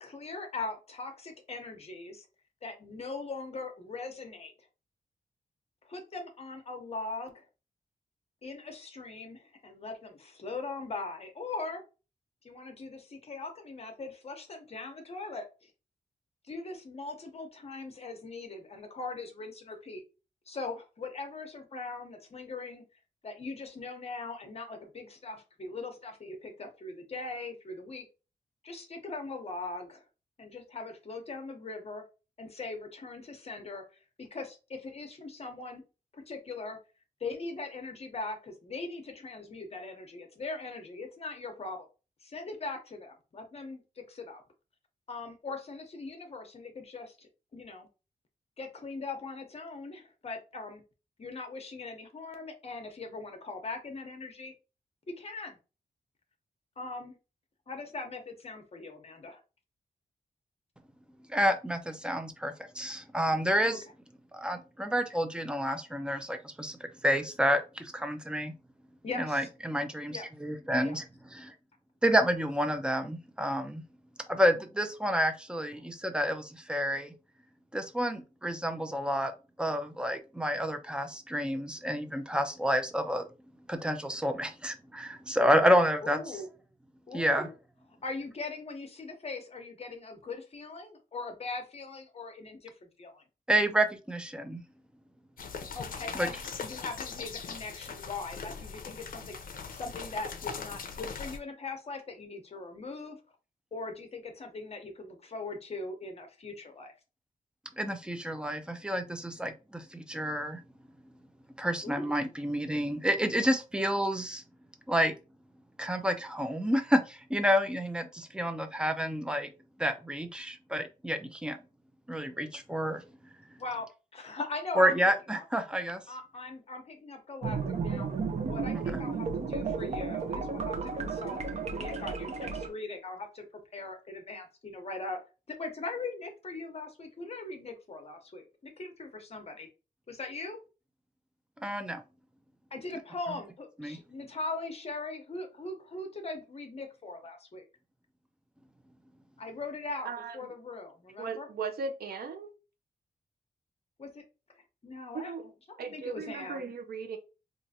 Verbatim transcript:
clear out toxic energies that no longer resonate. Put them on a log in a stream and let them float on by. Or if you want to do the C K Alchemy method, flush them down the toilet. Do this multiple times as needed, and the card is rinse and repeat. So whatever is around that's lingering that you just know now, and not like a big stuff, could be little stuff that you picked up through the day, through the week, just stick it on the log and just have it float down the river and say return to sender, because if it is from someone particular, they need that energy back because they need to transmute that energy. It's their energy. It's not your problem. Send it back to them. Let them fix it up. Um, or send it to the universe and it could just, you know, get cleaned up on its own. But um, you're not wishing it any harm. And if you ever want to call back in that energy, you can. Um, how does that method sound for you, Amanda? That method sounds perfect. Um, there is, uh, remember I told you in the last room, there's like a specific face that keeps coming to me. Yes. And like in my dreams. Yes. And yeah. I think that might be one of them. Um, but this one, I actually, you said that it was a fairy. This one resembles a lot of like my other past dreams and even past lives of a potential soulmate. So I, I don't know if that's, Ooh. yeah. Are you getting, when you see the face, are you getting a good feeling or a bad feeling or an indifferent feeling? A recognition. Okay. Like, you just have to make a connection. Why? That means you think it's something, something that was not good for you in a past life that you need to remove, or do you think it's something that you can look forward to in a future life? In the future life. I feel like this is like the future person mm-hmm. I might be meeting. It, it, it just feels like kind of like home, you know, you know, that just feeling of having like that reach, but yet you can't really reach for well, I know for it yet, I guess. I'm I'm picking up Galactic now. What I think I'll have to do for you is we'll have to consult Nick on your next reading. I'll have to prepare in advance, you know, right out. Did, wait, did I read Nick for you last week? Who did I read Nick for last week? Nick came through for somebody. Was that you? Uh, no. I did a poem. Me. Natalie, Sherry, who who who did I read Nick for last week? I wrote it out um, before the room. Remember? Was, was it Anne? Was it? No, I, don't, I, I think it was Anne. I remember you reading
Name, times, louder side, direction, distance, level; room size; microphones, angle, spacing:
voice 1, 0.0-2.3 2.6-4.5 5.8-7.5 8.4-11.8 12.4-15.7 16.4-20.0 20.5-22.8 23.2-28.0 28.6-30.0 30.4-32.0 32.4-35.8 36.1-36.8 37.2-41.9 42.2-44.4 45.1-47.9 48.6-50.8 51.2-54.5 55.2-55.6 56.8-57.2 57.7-59.4 69.0-69.5 70.1-70.3 70.8-71.0 86.0-86.5 87.1-87.5 88.0-93.2 95.7-96.3 96.6-99.4 99.7-103.2 103.7-106.9 111.8-112.1 123.6-125.4 126.1-128.1 128.4-133.5 133.7-135.2 135.5-139.7 140.1-140.6 142.7-147.6 149.4-150.1 150.3-151.5 154.0-154.2 154.8-156.7, left 3 dB, 40° left, 0.9 m, -40 dB
voice 2, 61.3-63.8 64.3-68.5 69.2-71.0 71.3-71.5 72.0-73.8 74.3-77.1 77.7-79.3 79.6-83.2 83.7-86.2 87.1-87.5 93.5-94.6 96.1-96.3 107.8-110.6 111.6-114.4 114.9-115.1 115.8-119.5 119.8-121.6 122.1-123.0 124.8-126.0 141.6-142.0 143.8-144.0, equal, 5° right, 0.5 m, -29 dB
sound 1, 95.4-101.4, left 5 dB, 65° left, 0.6 m, -40 dB
sound 2, 127.4-132.7, right 5 dB, 45° right, 0.6 m, -33 dB
voice 3, 150.0-150.4 151.2-152.5 155.1-155.5 155.8-157.2, right 5 dB, 80° right, 0.7 m, -37 dB
4.4 x 2.5 x 2.7 m
wide cardioid pair, 150°, 16 cm